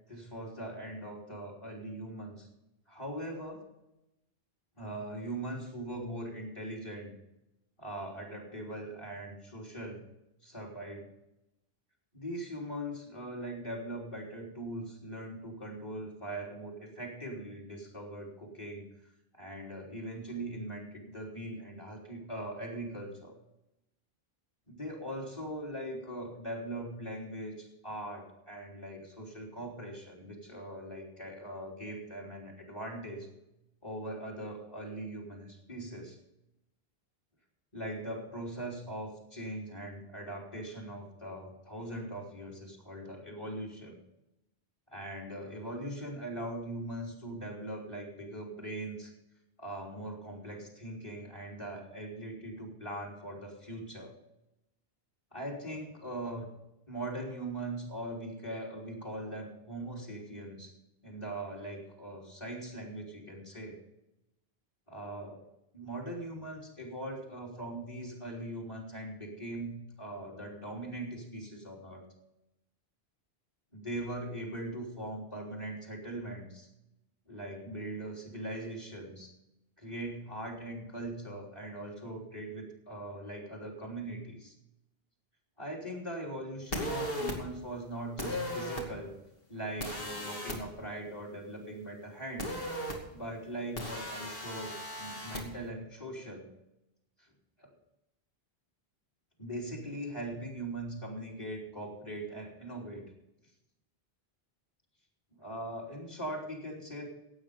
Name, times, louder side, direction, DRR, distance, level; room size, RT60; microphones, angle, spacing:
voice 1, 0.1-2.5 2.9-3.7 4.8-7.1 7.8-10.0 10.4-11.1 12.1-18.9 19.3-23.3 24.7-33.3 33.8-36.2 37.7-44.0 44.9-49.1 49.6-54.1 55.3-56.5 56.9-60.7 61.0-63.8 64.9-65.5 65.7-72.1 73.7-76.7 77.3-79.3 79.8-84.5 85.6-89.1 89.5-92.6 93.1-96.5 97.2-97.3 97.6-97.7 99.4-103.0 105.4-107.0, right 1 dB, 30° left, 0 dB, 3.6 m, -41 dB
sound 1, 86.7-87.3 88.2-88.8 89.8-90.6 92.4-92.9 93.8-95.4, left 1 dB, 65° left, 2.8 m, -36 dB
16.5 x 8.9 x 5.1 m, 0.88 s
omnidirectional pair, 1.0 m